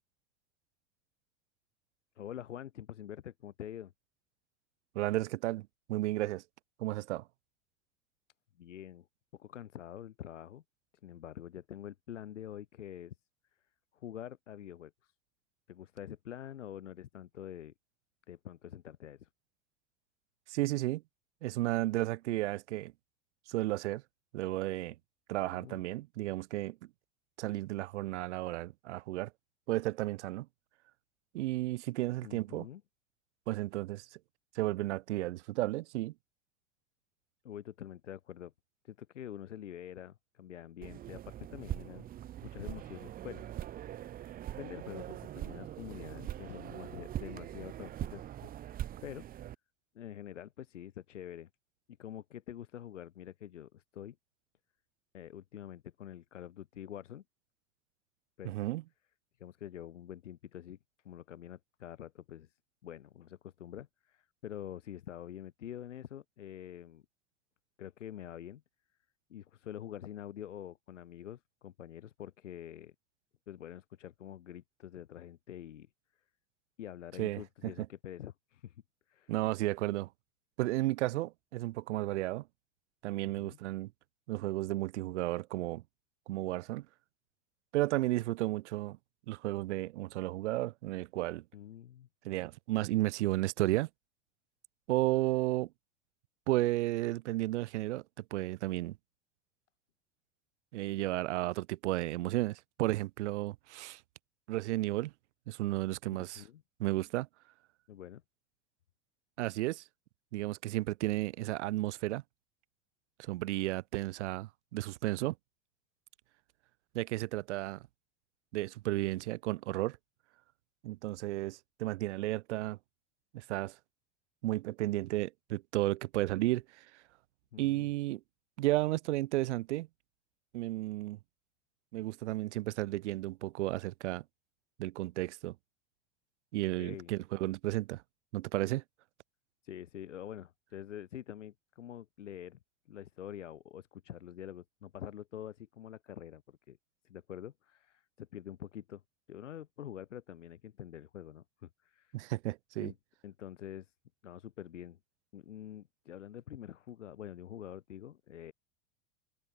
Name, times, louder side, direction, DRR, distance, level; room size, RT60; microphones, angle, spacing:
voice 1, 2.1-3.9 8.6-9.1 9.3-10.6 11.0-13.1 13.9-15.1 15.7-17.7 18.3-19.3 25.5-25.8 32.2-32.8 37.4-38.5 38.8-42.1 42.4-43.5 44.1-49.2 49.9-51.5 51.9-54.2 55.1-57.2 58.4-58.6 59.4-60.8 61.0-62.5 62.8-67.0 67.8-68.6 69.3-72.9 73.5-75.9 76.8-78.7 79.1-79.3 83.3-83.6 91.5-92.1 106.4-106.6 107.9-108.2 127.5-127.9 136.8-137.1 139.6-142.6 142.9-146.8 147.0-149.0 149.3-152.2 152.8-152.9 153.2-153.9 154.2-155.0 155.3-158.5, left 11 dB, 85° left, 1.5 m, -46 dB
voice 2, 4.9-6.4 6.8-7.2 20.5-21.0 21.4-22.9 23.5-24.0 24.3-24.9 25.3-26.8 27.4-29.3 29.7-30.5 31.3-32.7 33.5-34.1 34.6-36.1 58.4-58.8 77.2-77.7 79.3-80.1 80.6-82.4 83.0-83.9 84.3-85.8 86.3-86.9 87.7-89.0 89.3-91.4 92.2-93.9 94.9-95.7 96.5-98.0 98.3-98.9 100.7-104.0 104.5-105.1 105.5-106.4 106.8-107.3 109.4-109.8 110.3-112.2 113.2-115.3 116.9-117.8 118.5-120.0 120.8-122.8 123.3-123.7 124.4-126.8 127.6-128.2 128.6-129.9 130.5-131.2 131.9-134.2 134.8-135.5 136.5-138.0 138.3-138.8 152.1-152.9, right 17 dB, 75° right, 0.7 m, -33 dB
sound 1, 40.8-49.6, right 12 dB, 25° right, 0.6 m, -42 dB
open air
hypercardioid pair, 95°, 36 cm